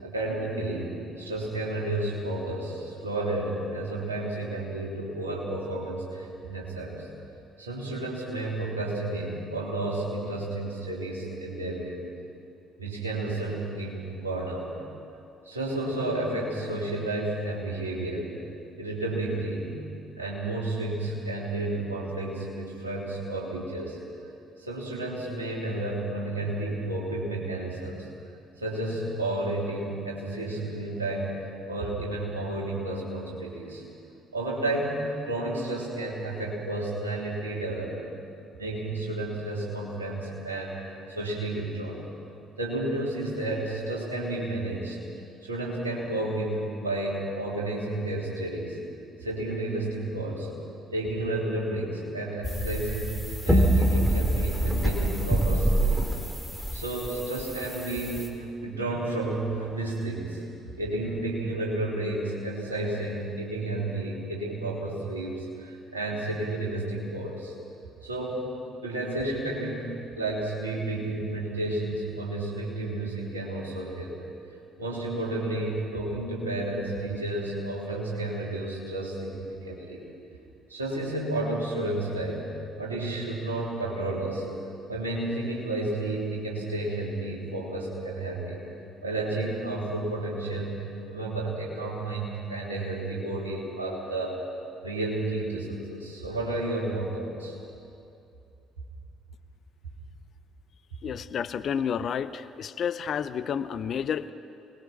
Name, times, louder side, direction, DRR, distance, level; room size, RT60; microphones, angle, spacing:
voice 1, 0.0-7.1 7.6-12.0 12.8-14.7 15.5-18.3 18.8-19.7 20.2-24.0 24.6-28.1 28.6-33.8 34.3-38.1 38.6-40.8 41.1-42.0 42.6-45.0 45.4-48.8 49.2-50.5 50.9-56.0 56.7-60.4 60.8-67.5 68.0-68.5 68.8-74.2 74.8-80.1 80.7-82.5 82.8-84.5 84.9-88.6 89.0-90.8 91.1-94.4 94.8-97.6, right 2 dB, 90° right, -4 dB, 3.6 m, -31 dB
sound 1, 52.4-58.3, right 1 dB, ahead, 4.1 m, -26 dB
voice 2, 101.0-104.3, left 7 dB, 50° left, 14 dB, 0.7 m, -30 dB
27.0 x 20.5 x 6.2 m, 2.6 s
figure-of-eight pair, 50°, 0 cm